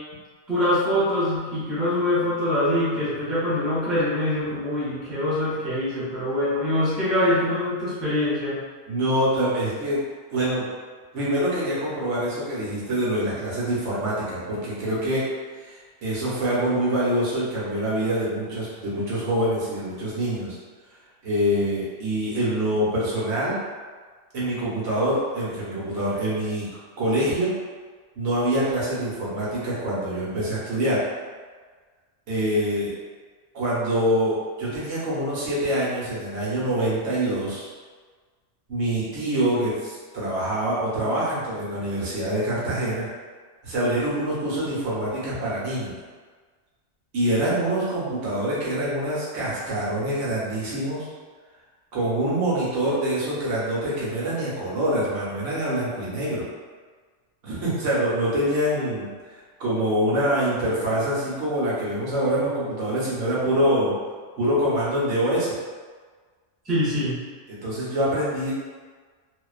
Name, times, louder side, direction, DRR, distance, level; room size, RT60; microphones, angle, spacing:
voice 1, 0.5-8.6 66.7-67.2, left 1 dB, ahead, -9 dB, 0.4 m, -24 dB
voice 2, 8.9-10.0 10.3-10.6 11.1-15.3 15.6-20.6 21.2-23.6 24.3-26.7 27.0-27.5 28.2-31.0 32.3-32.9 33.5-37.7 38.7-43.1 43.6-45.9 47.1-51.1 51.9-56.4 57.4-59.1 59.6-63.9 64.4-65.5 67.5-68.5, right 1 dB, 85° right, -8 dB, 1.2 m, -25 dB
2.5 x 2.2 x 2.3 m, 1.5 s
omnidirectional pair, 1.2 m